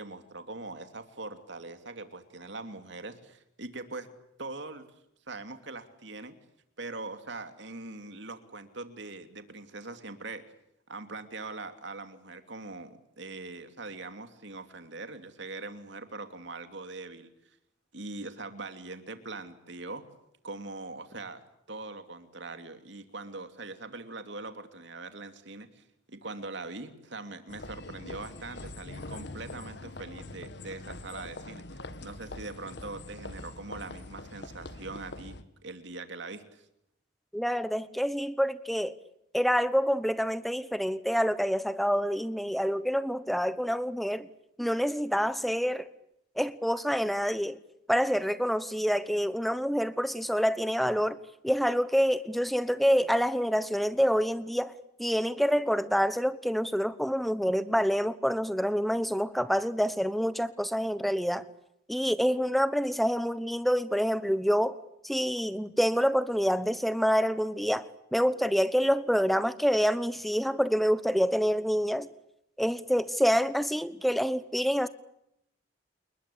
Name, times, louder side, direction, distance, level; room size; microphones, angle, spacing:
voice 1, 0.0-4.1 4.4-4.9 5.3-6.3 6.8-10.5 10.9-17.3 17.9-20.0 20.4-21.4 21.7-31.6 32.0-35.4 35.6-36.6, right 3 dB, 60° right, 2.8 m, -42 dB
sound 1, 27.5-35.4, left 2 dB, 55° left, 1.7 m, -43 dB
voice 2, 37.3-38.9 39.3-44.3 44.6-45.9 46.4-47.6 47.9-51.2 51.4-54.7 55.0-61.5 61.9-64.8 65.0-67.9 68.1-72.1 72.6-74.9, equal, ahead, 1.0 m, -27 dB
29.0 x 21.0 x 8.5 m
head